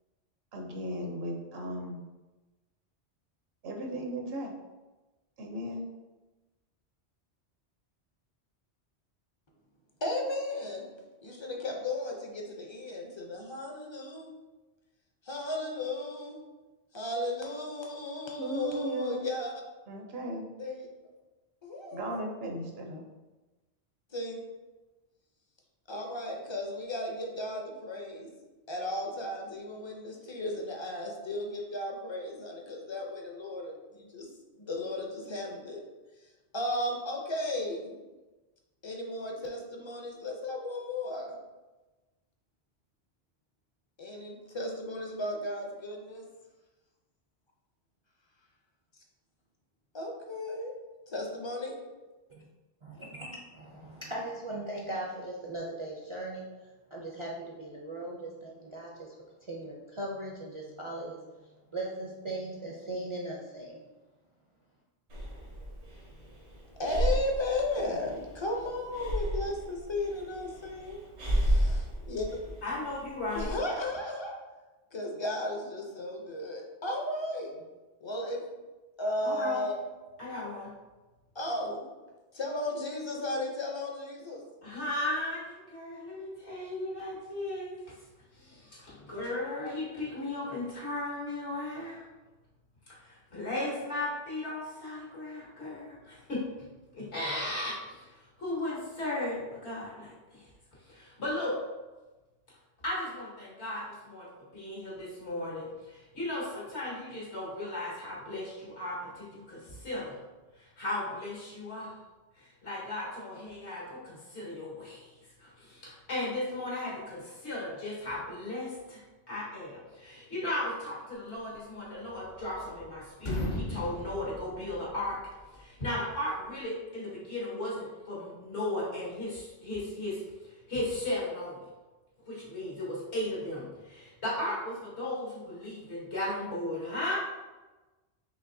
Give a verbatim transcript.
again with um, everything intact. Amen. Amen. You should have kept going to get to the end, to the hallelujah, hallelujah, Hallelujah. hallelujah. Okay. There you go. Go on and finish that up. Sing. All right, because we got to give God the praise at all times, even when there's tears in the eyes. Still give God praise, honey, because that way the Lord, you just the Lord will just handle it. Um. Okay. Any more testimonies? Let's have one more. Any testimonies about God's goodness? Okay. Testimony? I just want to thank God for just another day's journey. I'm just happy to be in the room, just thanking God just for continuing coverage and just all His blessings, things that's seen and unseen. Amen. Come on, with blessings seen and unseen. Yeah. I know you right. Because God is just so good. All right. Well, if uh, right. I got one. Oh, tell on Jesus, honey. Tell on Jesus. Hi, girl. Let me tell you about Jesus. Girl, He picked me up and turned me around. Placed my feet on solid ground, girl. Who would serve a God like this? But look, I just want to thank God this morning for being here this morning. You know, sometimes you just don't realize how blessed you are until you consider how blessed you are. Like God told Haggai, go consider your ways. And this morning I had to consider just how blessed I am. You know, I was talking to the Lord this morning. The Lord dropped something in my spirit. He told Noah to go build an ark. Now, the ark really, in the beginning, wasn't for Noah and his his his his seven only, which means it was eight of them. The ark was for those who believed in God and Lord, huh?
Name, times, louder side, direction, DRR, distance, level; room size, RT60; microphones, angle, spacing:
voice 1, 0.5-2.0 3.6-4.5 5.4-5.9 18.4-19.2 19.9-20.4 21.9-23.0, right 1 dB, 65° right, 1 dB, 0.9 m, -36 dB
voice 2, 10.0-10.9 11.2-14.3 15.2-16.4 16.9-19.5 20.6-20.9 21.6-22.3 24.1-24.4 25.9-28.3 28.7-34.3 34.6-35.8 36.5-37.9 38.8-41.3 44.0-46.2 49.9-50.7 51.1-51.8 66.8-71.0 71.3-72.3 73.3-74.4 74.9-77.5 78.0-78.4 79.0-79.7 81.4-81.9 82.3-84.4, left 1 dB, 35° left, 1 dB, 0.5 m, -35 dB
voice 3, 52.8-56.5 56.9-59.1 59.4-63.8, right 1 dB, 40° right, -3 dB, 0.4 m, -39 dB
Breathing, 65.1-73.6, right 1 dB, 80° right, 1.3 m, -33 dB
voice 4, 72.6-73.5 79.2-79.7 80.2-80.7 84.6-88.1 88.3-92.1 92.9-96.7 96.9-101.6 102.8-110.2 110.5-112.0 112.3-131.7 132.3-137.2, left 1 dB, 85° left, -6 dB, 1.9 m, -36 dB
sound 1, 122.0-122.9 123.1-125.3, left 1 dB, 60° left, 0.9 m, -36 dB
5.1 x 3.1 x 2.6 m, 1.2 s
omnidirectional pair, 1.1 m